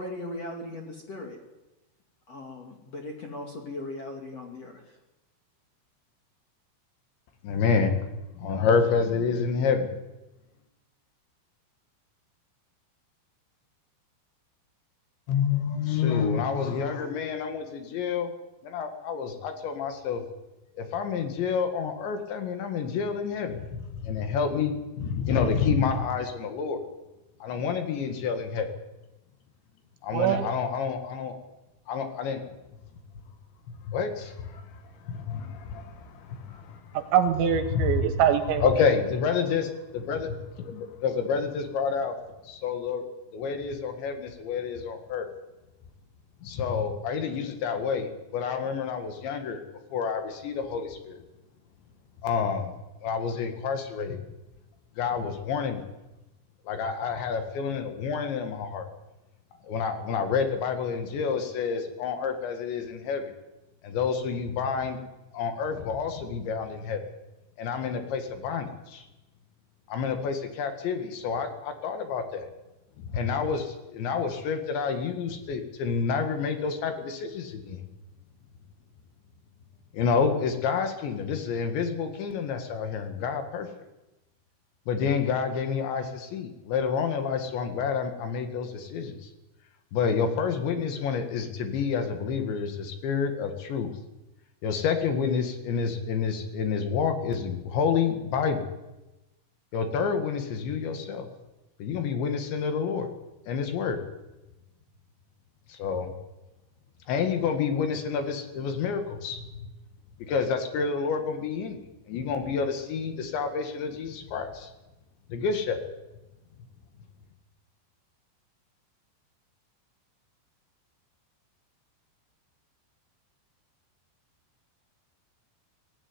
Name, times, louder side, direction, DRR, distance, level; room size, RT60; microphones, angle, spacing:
voice 1, 0.0-1.4 2.3-5.0, left 2 dB, 45° left, 2 dB, 2.4 m, -38 dB
voice 2, 7.4-10.0 15.3-18.3 18.6-20.2 20.8-26.8 27.4-28.7 30.0-31.3 31.9-32.4 33.8-37.0 37.7-38.2 38.6-43.1 43.3-45.3 46.4-49.6 49.9-51.2 52.2-52.7 53.0-54.2 55.0-55.9 56.7-58.9 59.6-63.3 63.8-65.0 65.3-67.0 67.6-69.0 69.9-72.5 73.1-77.8 79.9-83.7 84.9-89.3 89.9-93.9 94.6-98.7 99.7-101.3 101.8-103.1 103.5-104.0 105.7-106.1 107.1-109.7 110.2-111.8 112.1-114.7 115.3-115.8, left 6 dB, 65° left, 7 dB, 3.9 m, -29 dB
voice 3, 30.1-30.5 36.9-38.6, right 9 dB, 70° right, 7 dB, 3.1 m, -23 dB
22.5 x 16.0 x 9.7 m, 1.0 s
omnidirectional pair, 6.0 m